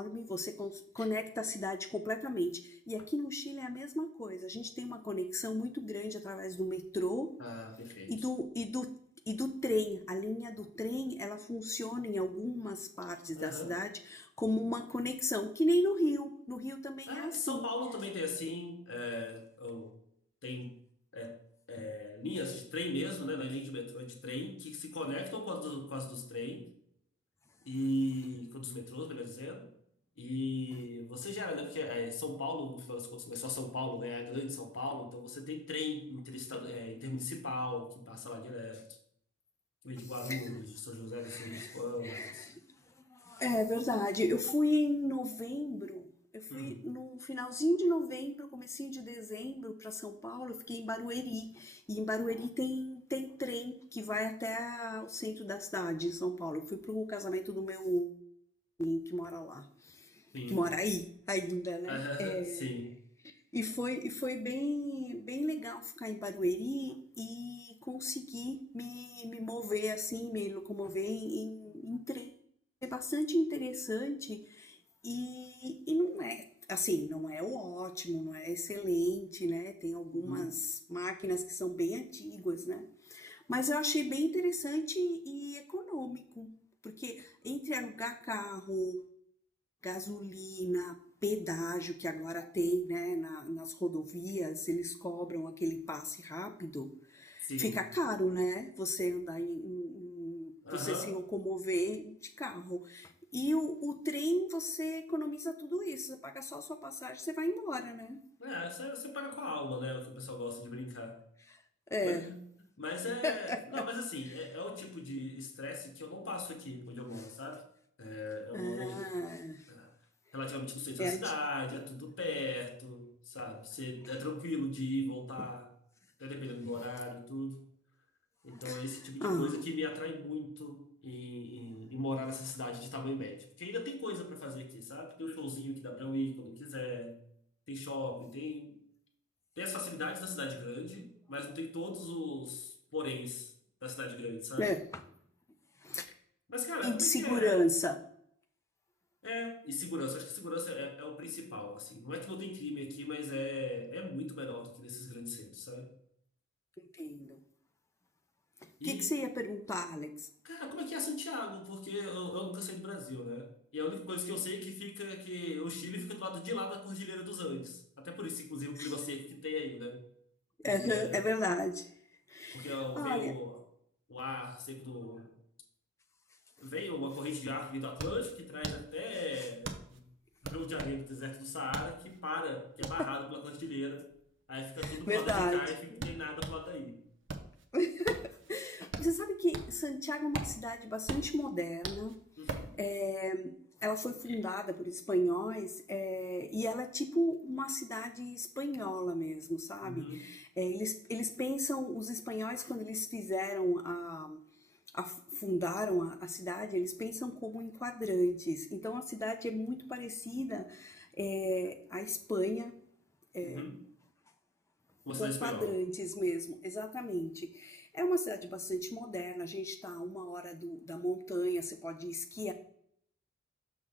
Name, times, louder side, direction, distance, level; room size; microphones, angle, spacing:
voice 1, 0.0-7.3 8.1-8.9 9.3-17.7 40.0-40.4 41.2-42.7 43.1-58.2 58.8-60.2 60.5-62.7 63.2-72.3 72.8-74.8 75.0-76.4 76.7-86.5 86.8-89.0 89.8-90.9 91.2-108.2 111.9-112.2 113.2-113.8 117.2-117.3 118.5-119.6 121.0-121.2 128.5-128.8 129.2-129.6 144.6-144.8 145.8-146.1 146.8-148.0 157.0-157.4 158.8-160.3 168.8-168.9 170.6-171.9 172.3-173.3 183.0-183.1 184.8-185.6 185.9-186.1 187.7-192.1 192.5-193.5 193.8-204.4 204.9-212.7 213.3-213.6 215.2-222.5, left 1 dB, 15° left, 0.5 m, -35 dB
voice 2, 7.4-8.3 13.3-13.8 17.1-20.0 20.4-20.8 21.1-21.4 21.7-26.7 27.6-29.7 30.2-39.0 39.8-42.5 46.5-46.8 60.3-60.6 61.9-62.9 80.3-80.5 97.5-97.8 100.6-101.1 108.4-111.2 112.0-112.4 112.8-117.7 118.0-119.1 119.7-119.9 120.3-125.7 126.2-127.7 128.4-137.2 137.7-138.8 139.6-143.5 143.8-144.7 146.5-147.7 149.2-155.9 158.8-159.1 160.4-170.0 170.6-171.2 172.5-173.6 174.1-175.3 176.6-180.0 180.4-184.1 184.5-187.0 192.4-192.8 199.8-200.2 213.4-213.8 215.1-215.7, left 2 dB, 65° left, 1.0 m, -39 dB
sound 1, 177.0-177.1 177.4-186.7 187.1-189.9 190.2-192.8, right 3 dB, 65° right, 0.8 m, -42 dB
6.2 x 6.2 x 3.7 m
head